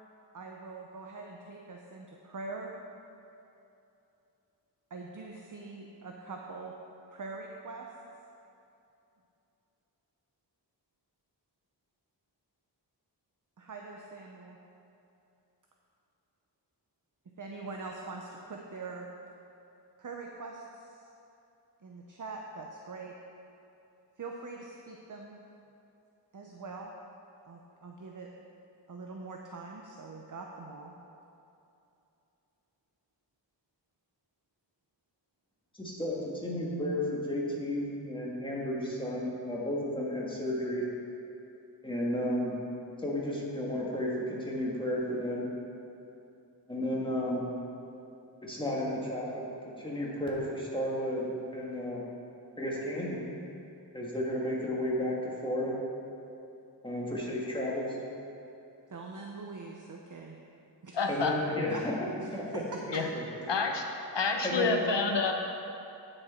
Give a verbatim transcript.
I will go ahead and take us into prayer. I do see a couple prayer requests. Hi there, Samuel. If anyone else wants to put their prayer requests in the chat, that's great. Feel free to speak them as well. I'll, I'll give it a little more time so we've got them all. Just uh, continued prayer for J T and Amber's son. Uh, both of them had surgery. And um, so we just you know, want to pray for continued prayer for them. And then um, it's not in the chat. Continued prayer for Starla and uh, I guess Andy, as they're going to make their way back to Florida um, for safe travels. Thelma and Louise, okay. And then, yeah. Actually, actually I found out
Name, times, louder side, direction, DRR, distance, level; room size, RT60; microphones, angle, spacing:
voice 1, 0.3-2.7 4.9-6.8 7.1-7.9 13.6-14.6 17.4-19.1 20.0-21.1 21.8-23.2 24.2-25.4 26.3-26.9 27.4-28.3 28.9-30.9 58.9-60.4 60.8-61.2 61.7-61.8 62.5-63.0, right 3 dB, 45° right, 1 dB, 0.7 m, -43 dB
voice 2, 35.8-40.8 41.8-42.5 43.0-45.5 46.7-47.5 48.4-52.0 52.6-53.3 53.9-55.8 56.8-58.0 61.1-61.9 62.3-62.6 63.1-63.5 64.4-64.7, left 1 dB, 10° left, -4 dB, 1.8 m, -33 dB
voice 3, 60.9-61.4 62.9-63.1 63.5-63.9 64.1-65.3, left 4 dB, 70° left, 3 dB, 0.9 m, -28 dB
9.9 x 6.5 x 4.4 m, 2.8 s
wide cardioid pair, 75°, 44 cm